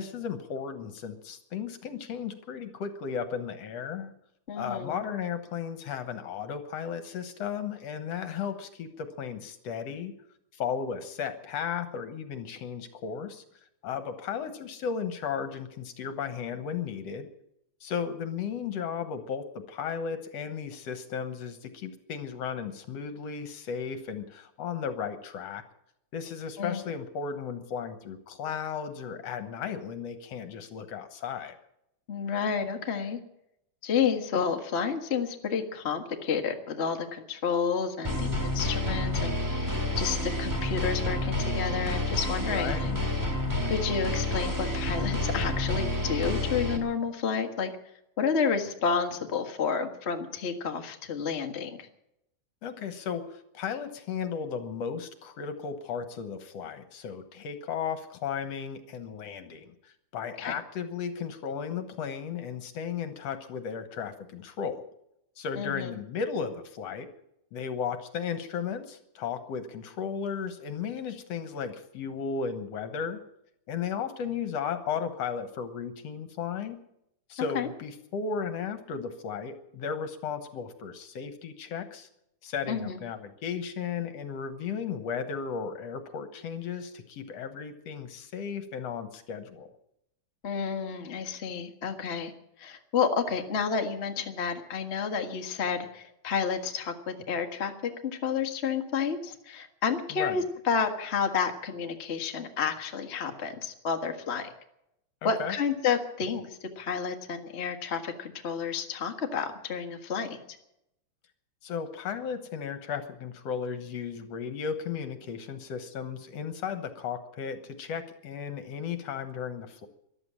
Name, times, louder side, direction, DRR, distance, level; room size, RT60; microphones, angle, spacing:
voice 1, 0.0-4.1 4.5-10.1 10.5-13.4 13.8-17.3 17.8-25.6 26.1-31.6 42.5-43.0 52.6-64.8 65.4-67.1 67.5-73.2 73.7-76.8 77.3-82.1 82.4-89.7 100.1-100.4 105.2-105.6 111.6-119.9, left 7 dB, 65° left, 10 dB, 2.1 m, -35 dB
voice 2, 4.5-5.0 26.6-26.8 32.1-33.2 33.8-39.7 40.0-42.9 43.6-47.7 48.2-51.9 60.4-60.5 65.5-65.9 77.5-77.7 82.7-83.0 90.4-92.3 92.6-97.7 98.0-104.5 105.2-110.4, left 6 dB, 35° left, 4 dB, 1.1 m, -30 dB
sound 1, 38.0-46.8, left 1 dB, 5° right, 1.9 m, -29 dB
14.0 x 12.0 x 8.7 m, 0.80 s
omnidirectional pair, 3.4 m